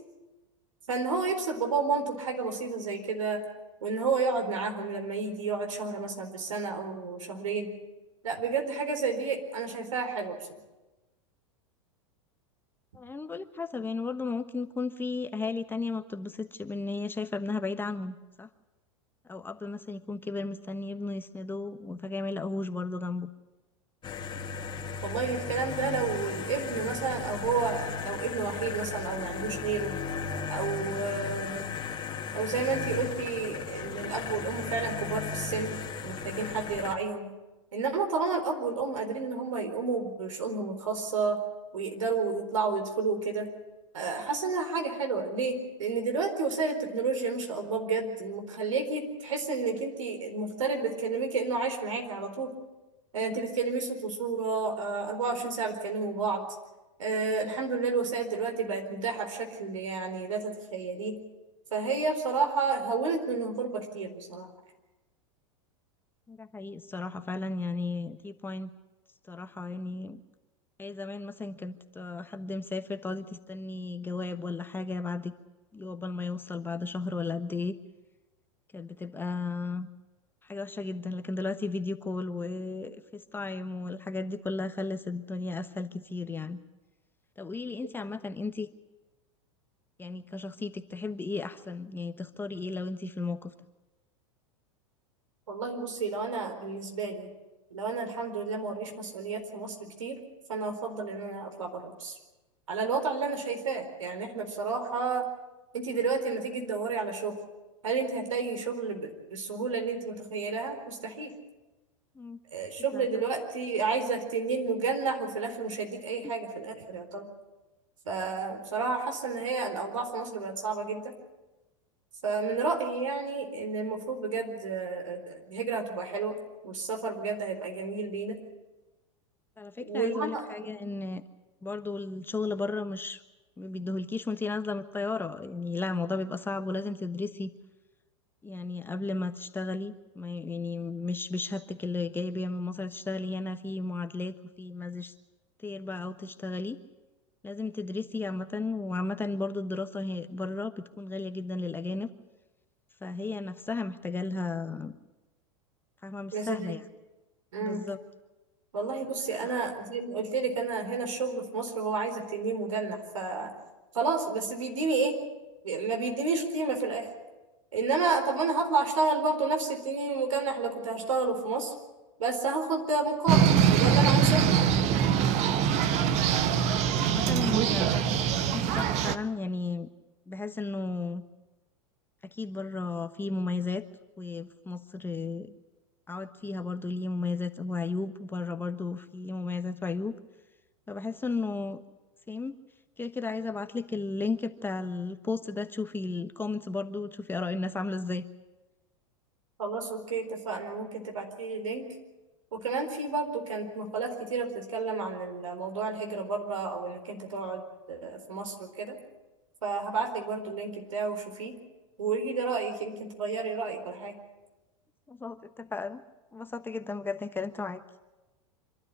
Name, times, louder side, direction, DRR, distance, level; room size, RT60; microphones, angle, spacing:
voice 1, 0.9-3.4 3.8-7.7 8.2-10.4 25.0-29.9 30.5-31.7 32.3-35.8 36.0-37.3 37.7-41.4 41.7-43.5 43.9-52.6 53.1-56.4 57.0-61.2 61.7-64.5 95.5-97.3 97.7-100.2 100.5-102.2 102.7-105.3 105.7-107.3 107.8-111.3 112.5-117.3 118.1-121.1 122.2-126.4 126.6-128.4 129.8-130.4 130.8-130.9 156.3-156.7 157.5-157.8 158.7-163.5 163.9-165.1 165.6-167.1 167.7-171.7 172.2-174.4 199.6-201.9 202.5-207.6 207.9-208.9 209.6-211.5 212.0-214.1, right 4 dB, 85° right, 4 dB, 4.3 m, -31 dB
voice 2, 12.9-18.5 19.3-23.3 66.3-68.7 69.3-70.2 70.8-75.3 75.7-77.8 78.7-79.9 80.4-86.6 87.4-88.7 90.0-93.5 112.1-112.4 112.9-113.1 129.6-131.2 131.6-133.2 133.6-137.5 138.4-145.1 145.6-146.8 147.4-152.1 153.0-154.9 156.0-156.8 157.6-158.0 159.3-159.6 176.8-178.0 178.5-179.9 180.3-181.2 182.2-183.8 184.2-185.5 186.1-190.2 190.9-191.8 192.3-192.5 193.0-198.2 215.1-216.0 216.3-217.8, left 3 dB, 15° left, 8 dB, 1.1 m, -34 dB
sound 1, 24.0-36.9, left 6 dB, 30° left, 2.2 m, -36 dB
sound 2, 173.3-179.1, right 8 dB, 45° right, 1.0 m, -23 dB
26.0 x 12.5 x 9.9 m, 1.1 s
hypercardioid pair, 100°, 16 cm